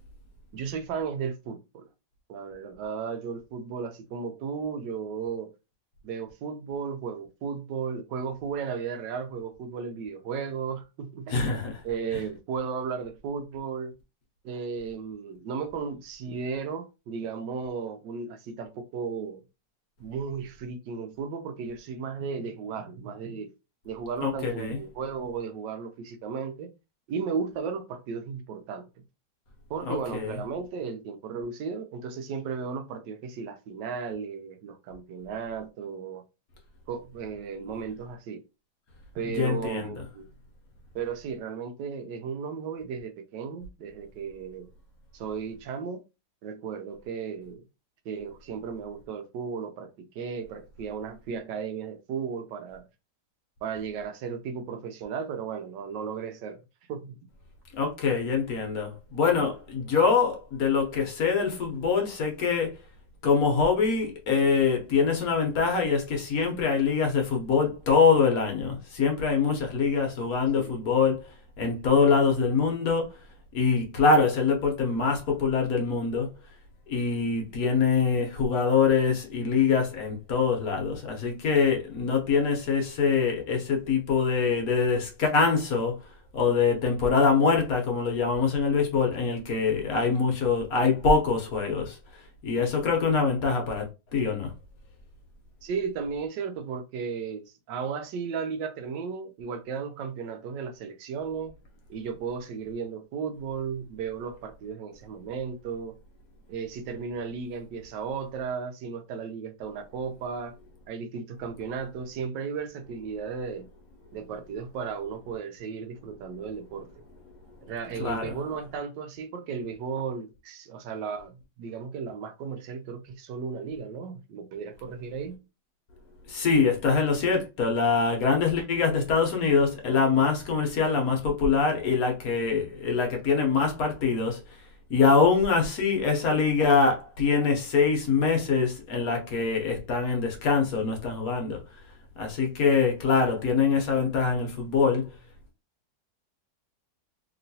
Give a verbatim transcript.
Yo soy fan es del fútbol. La verdad, yo el fútbol, así como tú, yo veo fútbol, juego fútbol, juego fútbol en la vida real, juego fútbol en videojuegos, eh, puedo hablar de fútbol. eh, no me considero, digamos, un, así tampoco muy friki en el fútbol porque yo soy más de, de jugarlo, más de, de jugarlo Ok. tanto en videojuegos o de jugarlo físicamente. Y me gusta ver los partidos importantes. Porque, Ok. bueno, claramente el tiempo es reducido, entonces siempre veo los partidos que si las finales, los campeonatos, co- eh, momentos así. Ya Pero, entiendo. pero sí, realmente es un hobby desde pequeño, desde que soy chamo. Recuerdo que, que siempre me gustó el fútbol, lo practiqué, prac- fui a unas fui a academias de fútbol para, para llegar a ser un tipo profesional, pero bueno, no, no logré ser. Ok, ya entiendo. Bueno, yo de lo que sé del fútbol, sé que como hobby eh, tienes una ventaja y es que siempre hay ligas de fútbol todo el año. Siempre hay muchas ligas jugando Sí, fútbol en todos lados del mundo. Y claro, es el deporte más popular del mundo y tiene jugadores y ligas en todos lados. Así que no tienes ese, ese tipo de, de descanso o de temporada muerta, como lo llamamos en el béisbol, en el que hay muchos, hay pocos juegos. Y eso creo que es una ventaja para ti, ¿o no? Sí, también es cierto, porque aún así la liga termine, igual quedan los campeonatos de las selecciones y yo puedo seguir viendo fútbol, veo los partidos en ese momento. Eh, si termina una liga, empieza otra. Si no está la liga, está una copa. Hay distintos campeonatos. Siempre hay versatilidad de, de partidos para uno poder seguir disfrutando del deporte. Rea- En el Claro. béisbol no es tanto así porque el béisbol, o sea, la, digamos que la más comercial creo que es solo una liga, ¿no? ¿Me podrías corregir ahí? Sí, estás en lo cierto. Las grandes ligas de Estados Unidos es la más comercial, la más popular y la que, la que tiene más partidos. Y aún así, esa liga tiene seis meses en la que están en descanso, no están jugando. Así que, claro, tienen esa ventaja en el fútbol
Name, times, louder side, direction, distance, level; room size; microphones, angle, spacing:
voice 1, 0.5-1.8 2.3-5.5 6.0-11.4 11.8-13.9 14.4-19.4 20.0-23.5 23.8-26.7 27.1-28.9 29.7-36.2 36.9-38.4 39.1-40.3 40.9-44.7 45.1-46.0 46.4-47.6 48.0-52.9 53.6-56.6 56.9-57.2 70.6-70.9 95.6-101.5 101.9-106.0 106.5-110.5 110.9-113.7 114.1-116.9 117.7-125.4, right 6 dB, 80° right, 1.2 m, -35 dB
voice 2, 11.3-11.8 24.2-24.8 29.9-30.4 39.4-39.9 57.8-62.7 63.2-71.3 71.6-73.1 73.5-76.3 76.9-85.9 86.3-92.0 92.4-94.5 118.0-118.3 126.3-134.4 134.9-141.6 142.2-145.1, left 5 dB, 60° left, 1.1 m, -24 dB
3.0 x 3.0 x 2.7 m
omnidirectional pair, 1.9 m